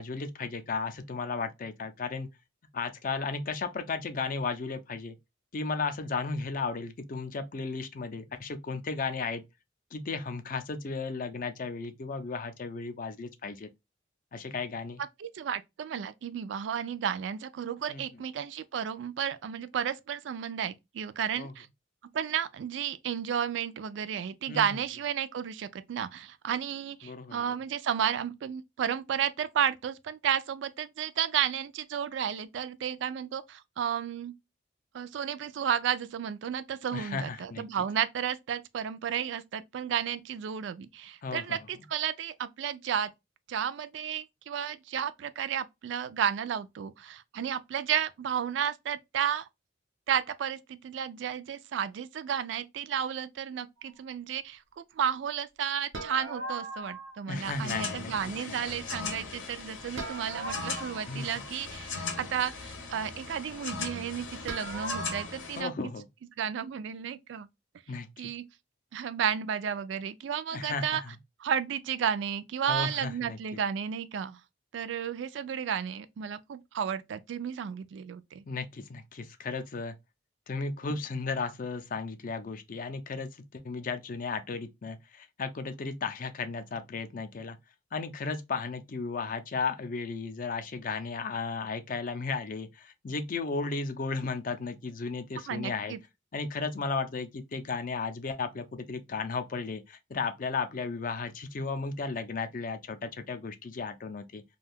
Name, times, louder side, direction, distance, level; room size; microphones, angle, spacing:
voice 1, 0.0-2.3 2.7-5.2 5.5-9.4 9.9-13.7 14.3-15.0 17.9-18.1 21.4-21.5 24.5-24.8 27.0-27.5 36.9-37.6 41.2-41.7 57.3-58.1 58.5-58.6 61.1-61.4 65.6-66.1 67.9-68.3 70.5-71.2 72.7-73.4 78.5-80.0 80.5-87.6 87.9-95.9 96.3-104.4, left 4 dB, 45° left, 0.4 m, -35 dB
voice 2, 15.2-21.7 22.1-34.3 34.9-43.1 43.5-49.5 50.1-54.6 55.0-65.7 66.4-67.5 68.2-68.5 68.9-71.0 71.4-74.4 74.7-78.4 95.5-96.0, right 8 dB, 70° right, 0.3 m, -32 dB
sound 1, 55.9-57.3 60.0-61.9 64.5-65.2, right 2 dB, 85° right, 0.8 m, -39 dB
sound 2, 57.3-65.6, left 4 dB, 80° left, 0.7 m, -39 dB
2.5 x 2.3 x 3.4 m
head